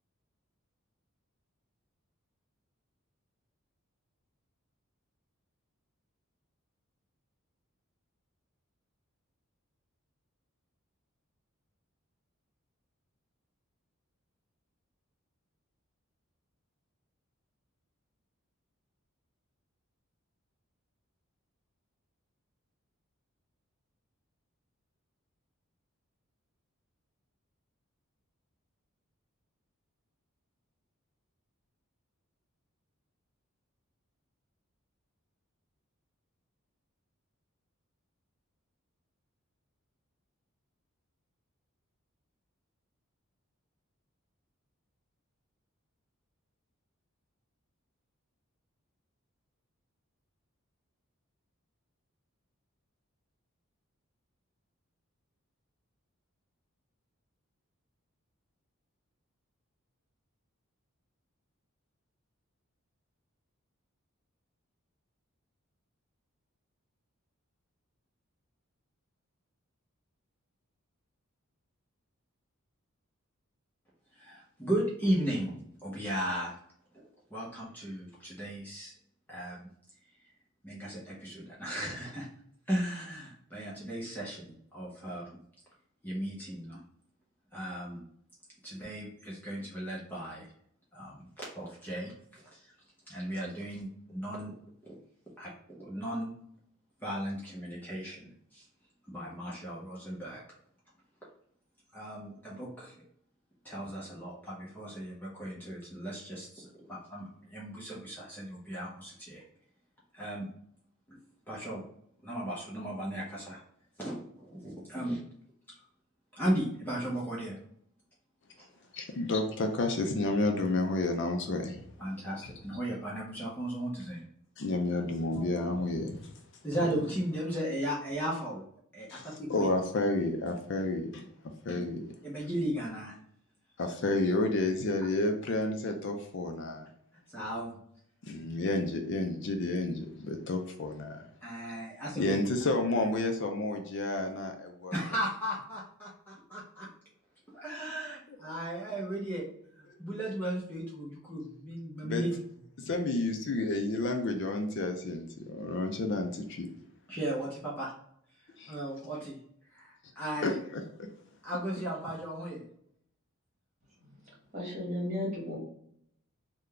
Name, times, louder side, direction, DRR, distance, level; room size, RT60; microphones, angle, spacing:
voice 1, 74.2-76.5 77.3-78.9 79.3-79.7 80.6-82.3 82.7-85.4 86.0-86.8 87.5-88.0 88.6-90.5 90.9-92.6 93.1-94.5 94.9-95.0 95.4-95.5 95.8-96.3 97.0-98.6 99.1-100.4 101.9-102.9 103.6-109.4 110.1-110.5 111.1-111.2 111.5-111.8 112.2-113.6 114.0-115.2 116.3-117.6 118.6-118.7 122.0-124.2 126.6-128.6 128.9-129.7 131.7-131.8 132.2-133.1 137.3-137.8 141.4-142.3 144.9-146.9 147.5-149.4 149.7-152.4 157.1-157.9 158.7-159.4 159.7-160.6 161.4-162.6, right 1 dB, 10° left, -6 dB, 0.7 m, -36 dB
voice 2, 118.9-121.8 124.6-126.3 129.1-131.3 131.7-132.1 133.8-136.9 138.3-141.2 142.2-144.9 148.3-148.4 152.0-152.2 152.8-156.7 158.6-158.8 160.4-160.8, left 2 dB, 55° left, 5 dB, 0.4 m, -31 dB
voice 3, 164.5-165.6, left 1 dB, 30° right, -4 dB, 1.4 m, -34 dB
3.7 x 2.2 x 3.2 m, 0.68 s
head